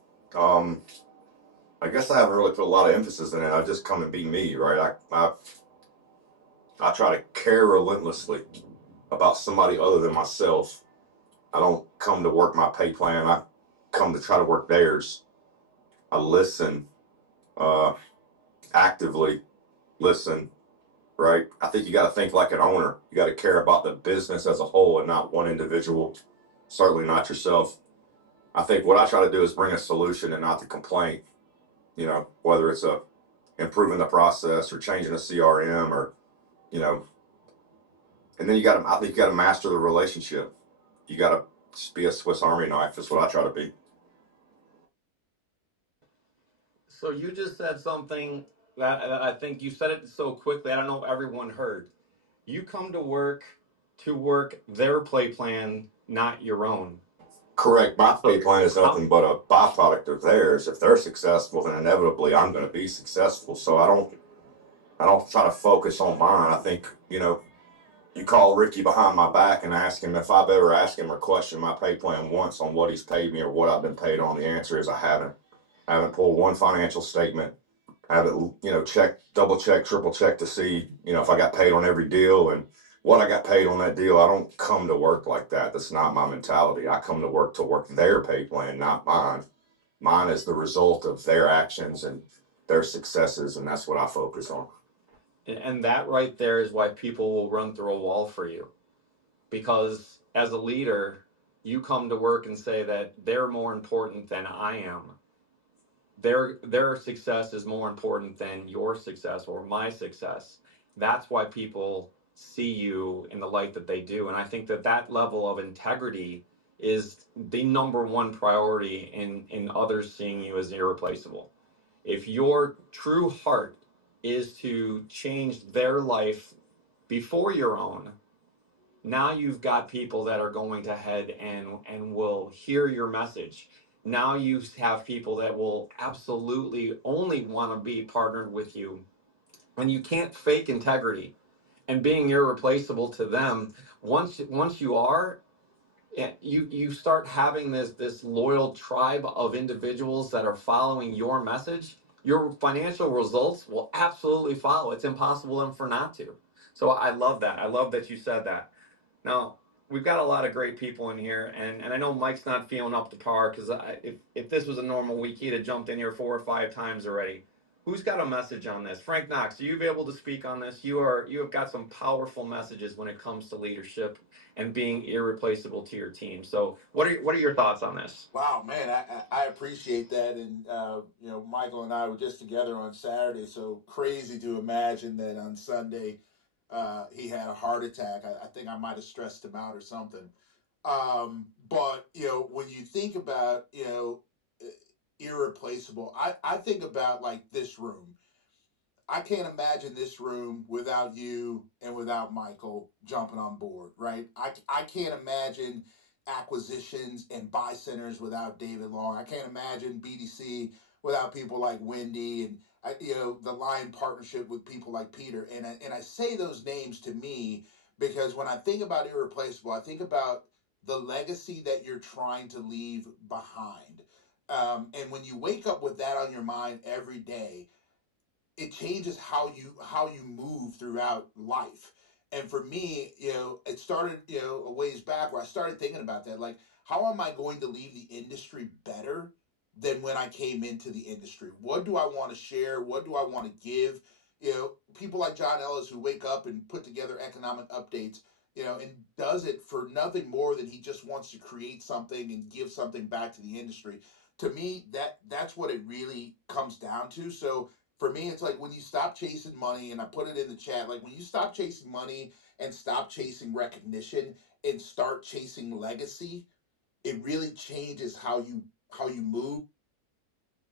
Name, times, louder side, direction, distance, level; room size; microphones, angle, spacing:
voice 1, 0.3-1.0 1.8-5.3 6.8-8.4 9.2-10.7 11.5-13.4 13.9-15.2 16.1-16.8 17.6-18.0 18.7-19.4 20.0-20.5 21.2-26.1 26.7-27.7 28.5-31.2 32.0-33.0 33.6-36.1 36.7-37.0 38.4-40.5 41.1-41.4 41.7-43.7 57.6-64.0 65.0-67.4 68.1-75.3 75.9-77.5 78.1-82.6 83.0-89.4 90.0-92.2 92.7-94.6, right 5 dB, 80° right, 1.5 m, -22 dB
voice 2, 46.9-48.4 48.8-51.8 52.5-53.5 54.0-55.8 56.1-57.0 58.8-59.0 95.5-98.6 99.5-101.2 101.6-105.1 106.2-110.5 111.0-112.0 112.4-116.4 116.8-121.4 122.0-123.7 124.2-126.5 127.1-128.1 129.0-133.6 134.0-139.0 139.8-141.3 141.9-145.3 146.1-151.9 152.2-158.6 159.2-159.5 159.9-167.4 167.9-178.2, right 1 dB, 65° right, 0.4 m, -28 dB
voice 3, 178.3-186.2 186.7-190.3 190.8-194.2 194.6-194.8 195.2-198.1 199.1-205.8 206.3-212.6 212.8-217.6 218.0-220.4 220.8-224.0 224.5-227.6 228.6-231.9 232.3-236.6 236.9-239.3 239.8-244.0 244.4-248.2 248.6-257.7 258.0-264.4 264.6-266.4 267.0-269.6, left 4 dB, 55° left, 0.7 m, -33 dB
3.3 x 2.5 x 2.5 m
omnidirectional pair, 1.6 m